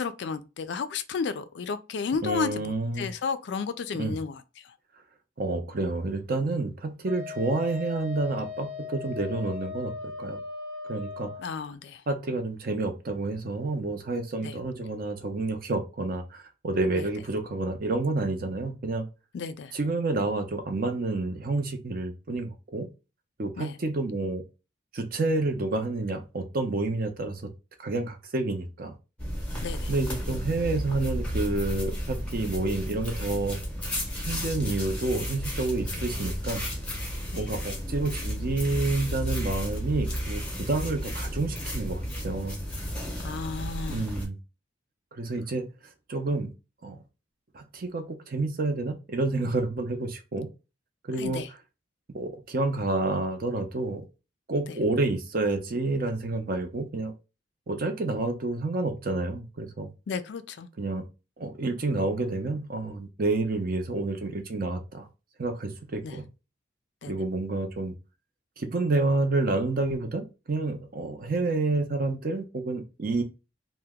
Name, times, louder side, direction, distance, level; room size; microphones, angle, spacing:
voice 1, 0.0-4.4 11.4-12.0 14.4-14.6 16.9-17.0 19.3-19.7 23.6-23.7 29.6-29.9 37.3-37.4 43.2-44.0 51.2-51.5 60.1-60.7 66.0-66.2 67.0-67.1, left 5 dB, 60° left, 0.3 m, -33 dB
voice 2, 2.2-3.1 3.9-4.1 5.4-10.4 10.8-11.3 12.1-19.1 19.7-22.9 23.4-24.4 24.9-27.5 27.8-28.9 29.9-33.6 34.2-36.6 37.4-40.4 40.7-42.6 43.9-44.4 45.1-45.7 46.1-46.5 46.8-47.0 47.5-50.5 51.1-51.4 52.1-54.0 54.5-57.1 57.7-59.9 60.8-61.0 61.4-65.1 65.4-66.2 67.1-67.9 68.6-73.2, right 2 dB, 45° right, 0.6 m, -29 dB
Wind instrument woodwind instrument, 7.0-11.5, left 5 dB, 80° right, 0.8 m, -38 dB
sound 1, 29.2-44.3, equal, 5° left, 0.7 m, -33 dB
2.8 x 2.1 x 3.4 m
head